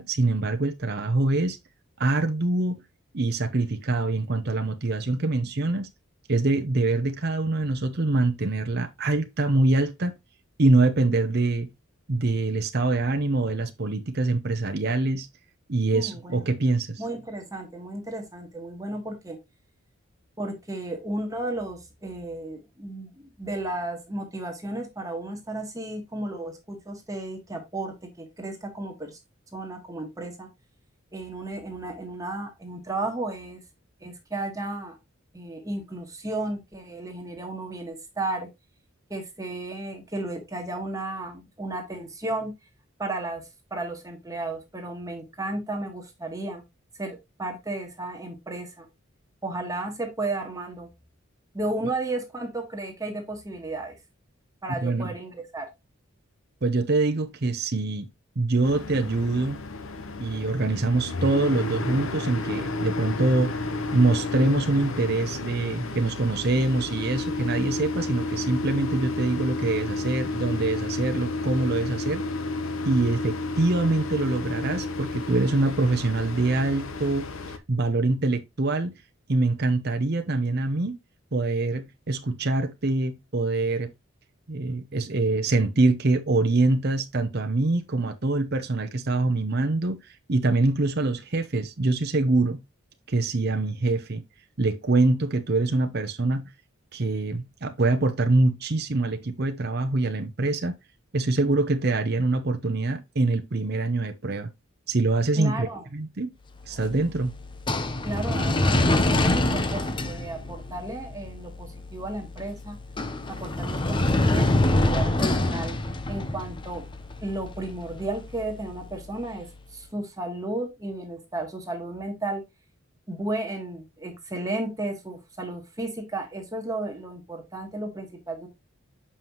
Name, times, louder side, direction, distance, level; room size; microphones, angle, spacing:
voice 1, 0.0-1.6 2.0-2.8 3.1-5.9 6.3-10.1 10.6-11.7 12.1-15.3 15.7-17.0 54.8-55.1 56.6-58.1 58.4-59.6 60.2-63.5 63.9-72.2 72.8-77.3 77.7-78.9 79.3-80.9 81.3-83.9 84.5-90.0 90.3-92.6 93.1-94.2 94.6-96.5 96.9-100.8 101.1-104.5 104.9-105.7 105.9-106.3 106.7-107.3, right 2 dB, 50° right, 0.8 m, -24 dB
voice 2, 15.9-16.5 17.0-19.4 20.4-29.2 29.5-30.5 31.1-33.6 34.0-34.9 35.3-38.5 39.1-42.5 43.0-43.4 43.7-46.6 47.0-48.9 49.4-50.9 51.5-53.9 54.6-55.7 105.3-105.8 108.0-112.8 113.3-115.7 116.1-116.8 117.2-122.4 123.1-128.5, right 2 dB, 15° right, 1.5 m, -33 dB
sound 1, 58.6-77.6, left 3 dB, 75° left, 0.9 m, -31 dB
sound 2, 106.5-119.6, left 2 dB, 25° left, 0.6 m, -27 dB
7.4 x 5.6 x 3.0 m
head